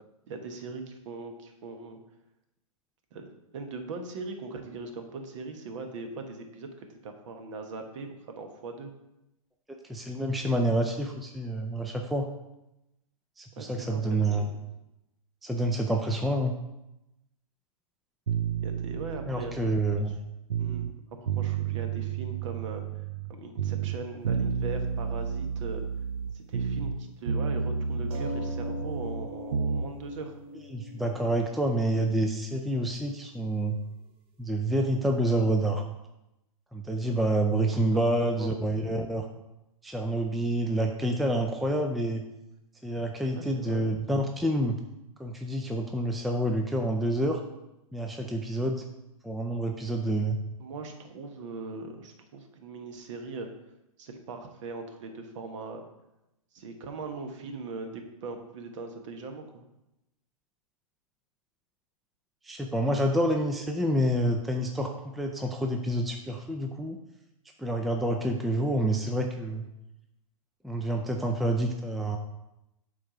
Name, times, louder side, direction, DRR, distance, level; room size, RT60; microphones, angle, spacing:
voice 1, 0.3-2.0 3.1-8.9 13.6-14.6 18.6-19.5 20.6-22.8 23.4-25.8 26.3-26.9 27.2-30.3 37.7-38.5 43.3-43.9 50.6-53.5 54.0-55.8 56.5-59.6, right 3 dB, 55° right, 5 dB, 1.2 m, -40 dB
voice 2, 9.9-12.2 13.4-14.5 15.4-16.5 19.3-20.2 30.7-33.8 34.4-35.8 36.7-39.3 39.8-42.2 42.8-44.8 45.2-47.4 47.9-48.8 49.2-50.4 62.4-67.0 67.6-69.7 70.6-72.2, right 1 dB, ahead, 3 dB, 0.4 m, -28 dB
sound 1, 18.3-20.9 21.3-23.3 23.6-27.0 27.3-29.9, right 6 dB, 80° right, 0.5 m, -31 dB
sound 2, 24.3-24.4 24.7-24.8 28.1-33.1 33.5-33.6 33.8-33.9 34.2-34.4 34.7-34.8, equal, 30° right, 1.0 m, -43 dB
7.4 x 4.2 x 5.0 m, 0.92 s
hypercardioid pair, 115°, 19 cm